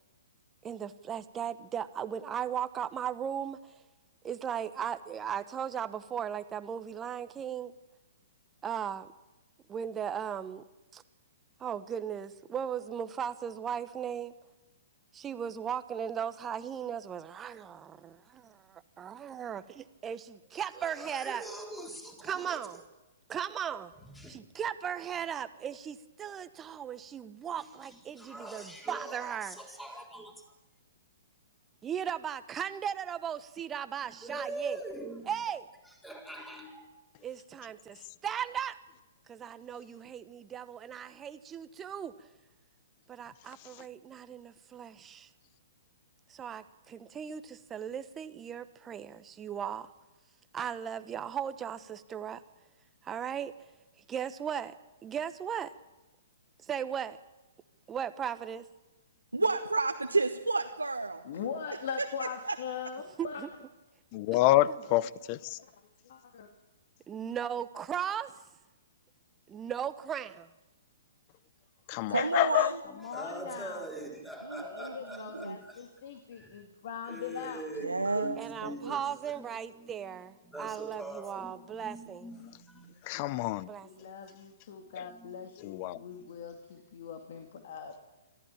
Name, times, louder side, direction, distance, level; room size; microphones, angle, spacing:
voice 1, 0.6-3.6 4.2-7.7 8.6-9.1 9.7-10.6 10.9-11.0 11.6-14.3 15.1-21.5 22.2-22.8 23.3-23.9 24.3-29.6 31.8-34.8 35.3-35.6 37.2-38.8 39.3-42.1 43.1-45.3 46.3-49.9 50.5-52.4 53.0-53.5 54.1-54.7 55.0-55.7 56.6-57.2 57.9-58.6 63.2-63.5 64.3-64.4 67.1-68.3 69.5-70.5 78.4-82.3 83.7-83.9, right 8 dB, 20° right, 1.1 m, -37 dB
voice 2, 20.7-22.7 24.0-24.4 27.6-30.4 34.0-35.3 36.0-36.9 72.9-75.8 76.3-76.6 77.1-82.9 85.0-85.4 85.9-86.3, right 2 dB, 5° left, 3.9 m, -43 dB
voice 3, 59.3-61.2 62.2-62.6 72.1-72.8 74.4-75.6 77.7-79.0, right 3 dB, 90° right, 1.3 m, -31 dB
voice 4, 61.2-63.4 66.1-66.5 72.9-73.9 74.6-77.6 83.8-88.0, left 7 dB, 55° left, 2.3 m, -41 dB
voice 5, 64.1-65.4 71.9-72.7 83.0-83.7 85.6-86.0, left 16 dB, 35° left, 0.7 m, -27 dB
22.5 x 14.5 x 8.8 m
figure-of-eight pair, 120°, 0 cm